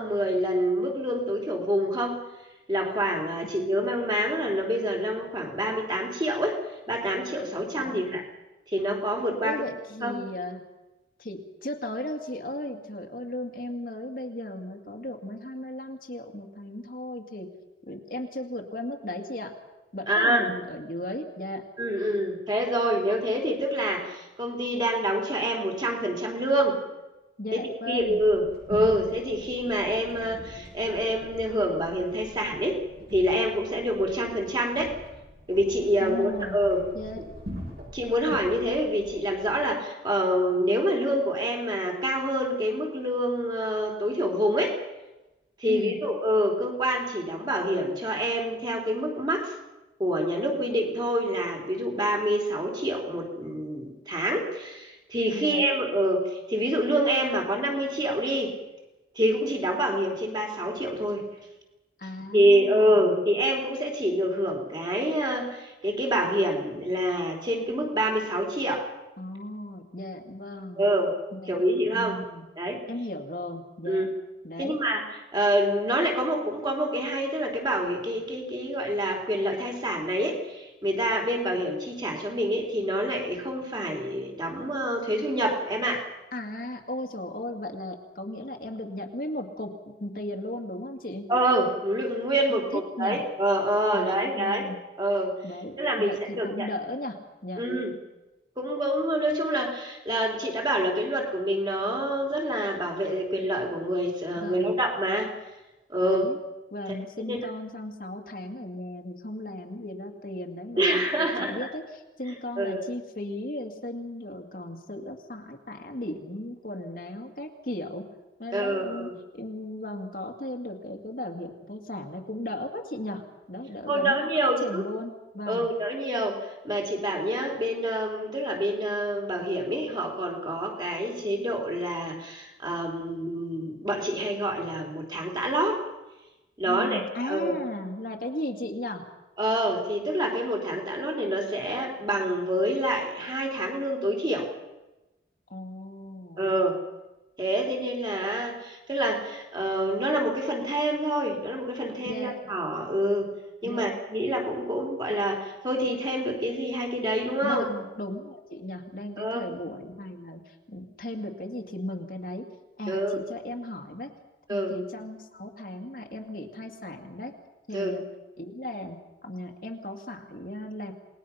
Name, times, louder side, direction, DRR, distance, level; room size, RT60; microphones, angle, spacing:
voice 1, 0.0-2.2 2.7-6.6 6.9-8.2 8.7-9.7 10.0-10.2 20.1-20.5 21.8-26.8 27.5-27.6 27.9-32.8 33.1-35.0 35.5-36.8 37.9-44.8 45.6-49.6 50.0-58.5 59.2-61.3 62.3-68.9 70.8-71.1 71.5-72.2 72.6-72.8 73.9-74.1 74.6-86.1 91.3-94.7 95.0-95.4 95.8-96.7 97.6-97.9 98.6-105.3 105.9-106.2 106.9-107.4 110.8-111.7 112.6-112.8 118.5-119.2 123.9-124.8 125.5-135.8 136.6-137.6 139.4-144.5 146.4-146.8 147.4-153.3 153.6-157.7 159.2-159.4 162.9-163.2 164.5-164.7 167.7-167.9, equal, 25° right, 1 dB, 3.5 m, -27 dB
voice 2, 7.8-8.2 9.4-10.6 11.2-17.5 17.8-19.5 19.9-21.6 27.4-28.2 36.0-36.7 36.9-37.2 45.6-46.1 55.3-55.7 62.0-63.2 69.2-70.9 71.3-71.6 71.9-72.5 72.9-74.1 74.4-74.8 86.3-91.3 92.5-93.2 93.9-94.8 95.4-97.7 104.4-104.8 106.0-106.4 106.7-111.0 111.5-118.1 118.4-123.2 123.5-125.7 136.6-139.0 145.5-146.5 152.1-152.4 153.6-154.0 157.4-162.5 162.8-164.1 164.5-167.3 167.7-168.0 168.4-170.9, left 1 dB, 55° left, 4 dB, 2.2 m, -36 dB
sound 1, 28.0-39.6, equal, 60° right, 7.7 m, -43 dB
28.0 x 20.0 x 5.8 m, 1.0 s
head